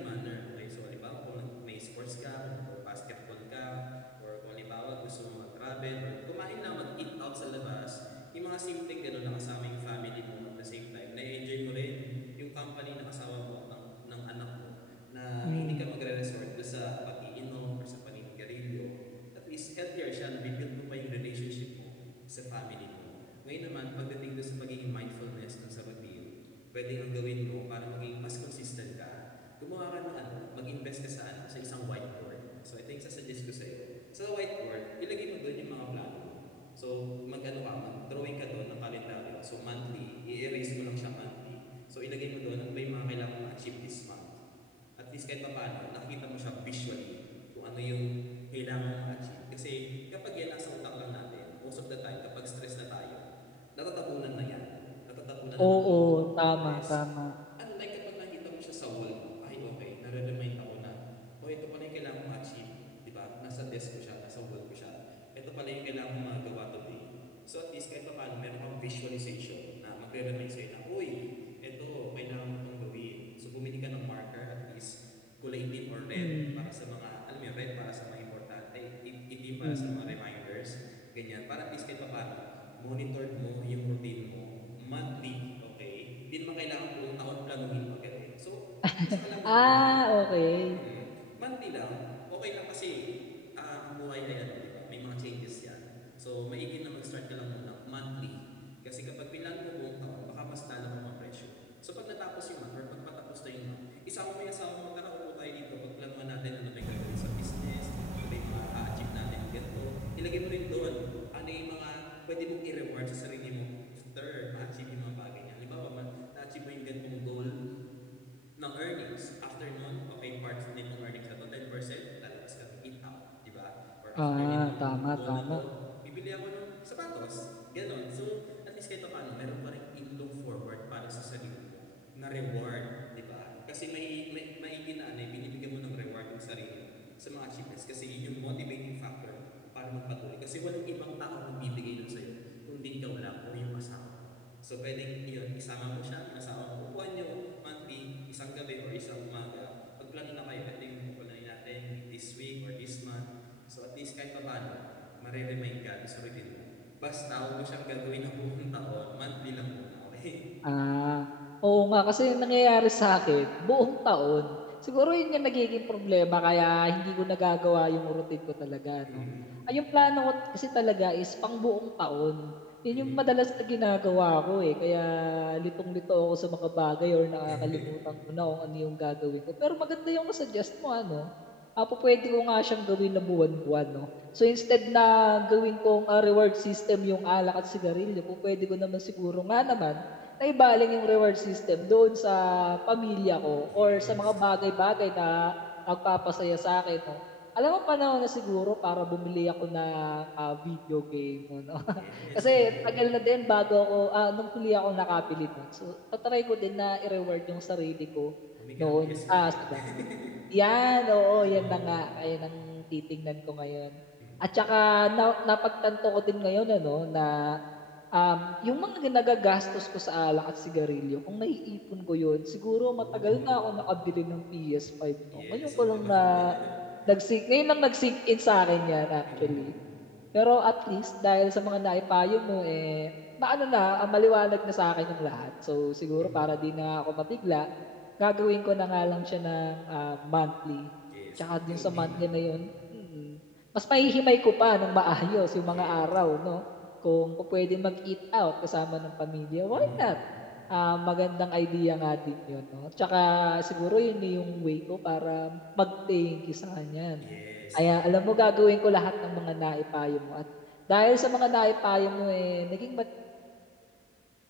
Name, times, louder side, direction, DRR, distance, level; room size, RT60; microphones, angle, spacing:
voice 1, 0.0-19.0 19.3-21.9 22.3-23.1 23.4-26.3 26.7-33.9 34.1-36.4 36.8-41.6 41.9-44.3 45.0-47.2 47.5-48.2 48.5-53.3 53.8-54.8 55.1-56.0 56.6-57.0 57.6-61.0 61.4-62.8 63.0-67.1 67.5-71.3 71.6-75.1 75.4-82.4 82.8-88.7 89.0-90.0 90.7-93.2 93.6-95.9 96.2-98.4 98.8-111.1 111.3-113.7 114.2-117.6 118.6-123.2 123.4-125.7 126.0-131.8 132.1-132.9 133.2-136.9 137.2-139.5 139.7-142.4 142.7-144.3 144.6-149.7 150.0-153.3 153.7-154.8 155.2-156.7 157.0-160.4 169.0-169.6 172.9-173.3 177.5-178.0 193.7-194.2 201.9-203.0 208.6-210.3 211.4-211.9 214.2-214.4 223.0-223.7 225.3-226.7 227.0-227.2 229.3-229.8 236.2-236.5 241.1-242.4 245.7-246.1 249.7-250.2 257.2-258.3, left 1 dB, 70° left, 1 dB, 4.0 m, -41 dB
voice 2, 15.4-15.8 55.6-57.3 76.1-76.7 79.6-80.1 88.8-89.1 89.4-90.8 124.2-125.6 160.6-161.3 161.6-164.6 164.8-169.1 169.7-172.5 172.8-178.0 178.3-181.3 181.8-184.1 184.3-190.0 190.4-195.5 195.9-197.2 197.6-206.0 206.2-208.3 208.8-209.8 210.5-214.0 214.4-217.6 218.1-226.6 227.1-229.7 230.3-233.1 233.4-237.7 238.2-240.9 241.4-243.4 243.7-246.6 247.0-250.1 250.7-257.3 257.7-260.4 260.9-263.0, left 3 dB, 25° left, 9 dB, 0.5 m, -27 dB
sound 1, 106.8-111.8, right 1 dB, 40° right, 1.6 m, -39 dB
29.5 x 17.0 x 6.9 m, 2.7 s
head